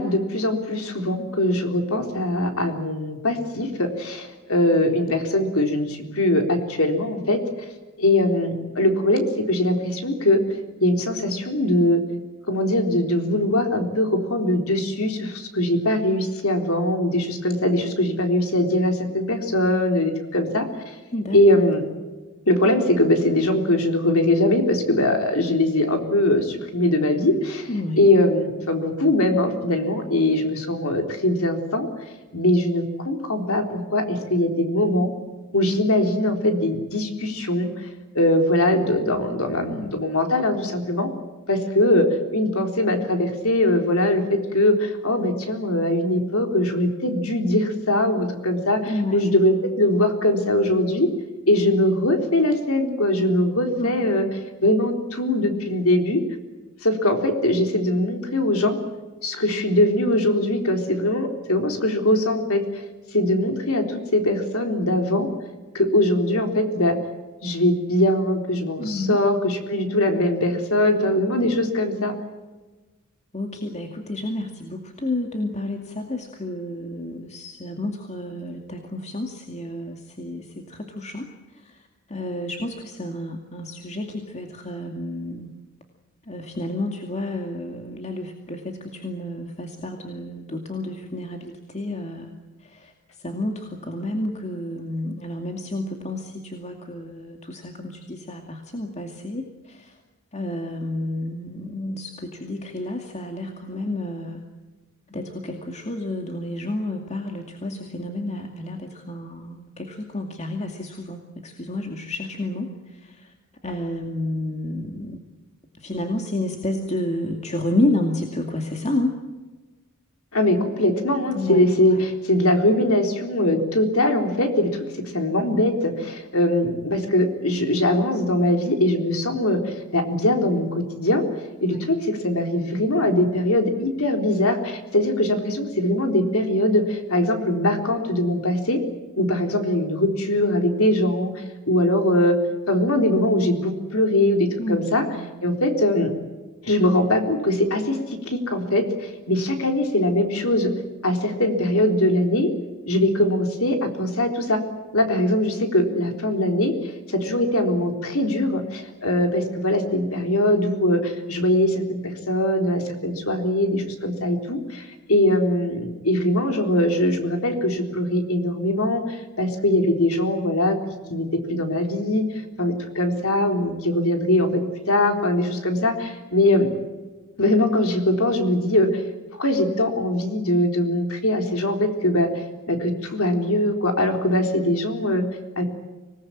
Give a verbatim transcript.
De plus en plus souvent que je repense à à mon passif, heu, une personne que je ne suis plus, heu, actuellement en fait et hem, le problème c'est que j'ai l'impression qu'il y a une sensation de comment dire? De de vouloir un peu reprendre le dessus sur ce que j'ai pas réussi avant ou des choses comme ça, des choses que j'ai pas réussi à dire à certaines personnes, des trucs comme ça et D'accord. hem, le problème c'est que, bah, c'est des gens que je ne reverrai jamais parce que, bah, je les ai un peu, heu, supprimés de ma vie et Ouais. hem, enfin beaucoup même, hein, finalement et je me sens, heu, très bien sans. Mais je ne comprends pas pourquoi est-ce qu'il y a des moments où j'imagine en fait des discussions, heu, voilà, de dans dans ma dans mon mental, hein, tout simplement. Parce que, heu, une pensée m'a traversée, heu, voilà, le fait que: «Oh bah tiens, heu, à une époque, j'aurais peut-être dû dire ça» ou un truc comme ça, ou «Je Ouais. devrais peut-être le voir comme ça aujourd'hui» et je me refais la scène quoi. Je me refais, heu, vraiment tout depuis le début. Sauf qu'en fait, j'essaie de montrer aux gens ce que je suis devenue aujourd'hui, quoi. C'est vraiment c'est vraiment ce que je ressens, en fait. C'est de montrer à toutes ces personnes d'avant qu'aujourd'hui, en fait, bah, je vais bien, que je m'en Mmh. sors, que je suis plus du tout la même personne, enfin vraiment des choses comme ça. OK, bah, écoute, déjà, merci beaucoup de de me parler de ça parce que ça montre, heu, ta confiance et heu, c'est c'est très touchant. Heu, je pense que c'est un un sujet qui peut être, hem, heu, finalement, tu vois, heu, là, le f le fait que tu me fasses part de d'autant de vulnérabilité, heu, ça montre quand même que, mmh, alors même si on peut penser, tu vois, que tout ça, comme tu dis, ça appartient au passé, hem, ce que tu décris là, ça a l'air quand même, heu, d'être quelque chose, dont les gens, heu, parlent. Tu vois, ce phénomène a a l'air d'être un quelque chose qu'on qui arrive assez souvent. Excuse-moi, je je cherche mes mots. Hem, finalement, c'est une espèce de tu rumines un petit peu, quoi, c'est ça, hein? Ah mais complètement, hein, c'est Ouais, c'est ouais. c'est de la rumination, heu, totale en fait et le truc c'est que ça m'embête, hem, parce que je j'avance dans ma vie et je me sens, heu, bah, bien dans mon quotidien et le truc c'est que ça m'arrive vraiment à des périodes hyper bizarres. C'est-à-dire que j'ai l'impression que c'est vraiment des périodes, par exemple, marquantes de mon passé où par exemple il y a eu une rupture avec des gens ou alors, heu, enfin vraiment des moments où j'ai beaucoup pleuré ou des trucs comme ça Mmh. et en fait, hem je me rends pas compte que c'est assez cyclique en fait, mais chaque année, c'est la même chose. À certaines périodes de l'année, je vais commencer à penser à tout ça. Là, par exemple, je sais que la fin de l'année, ça a toujours été un moment très dur, heu, parce que voilà, c'était une période où, heu, je voyais certaines personnes à certaines soirées, des choses comme ça et tout et hem et vraiment genre, heu, je je me rappelle que je pleurais énormément parce qu'il y avait des gens, voilà, qui qui n'étaient plus dans ma vie, enfin des trucs comme ça ou qui reviendraient en fait plus tard, enfin des choses comme ça. Mais, hem, vraiment quand j'y repense, je me dis, heu: «Pourquoi j'ai tant envie de de montrer à ces gens en fait que, bah bah, que tout va mieux quoi?» alors que, bah, c'est des gens, heu,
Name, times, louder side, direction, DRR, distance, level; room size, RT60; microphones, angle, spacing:
voice 1, 0.0-7.4 8.0-10.4 10.8-12.0 12.5-20.7 21.3-21.8 22.5-31.9 32.3-35.1 35.5-37.9 38.1-41.1 41.5-51.1 51.5-54.3 54.6-56.2 56.8-58.8 59.2-62.8 63.1-65.3 65.7-67.0 67.4-72.1 120.3-124.7 125.1-131.2 131.6-138.8 139.2-141.3 141.7-142.4 142.7-145.0 145.4-146.1 146.6-150.7 151.0-152.5 152.9-154.6 154.9-156.7 157.1-170.8 171.1-172.2 172.6-174.6 174.9-176.7 177.4-179.0 179.4-182.3 182.7-185.2 185.6-185.7, left 1 dB, 70° left, 5 dB, 3.9 m, -21 dB
voice 2, 4.7-5.1 21.1-21.4 27.7-28.1 39.7-40.0 48.8-49.2 53.8-54.1 62.0-62.2 68.8-69.2 73.3-81.3 82.1-85.5 86.3-92.3 92.7-92.9 93.2-99.9 100.3-104.4 105.1-112.7 113.0-113.3 113.6-115.2 115.8-119.1 121.3-122.0 131.6-131.9 144.6-145.3, left 1 dB, 30° left, 3 dB, 2.3 m, -30 dB
25.5 x 19.5 x 8.9 m, 1.2 s
head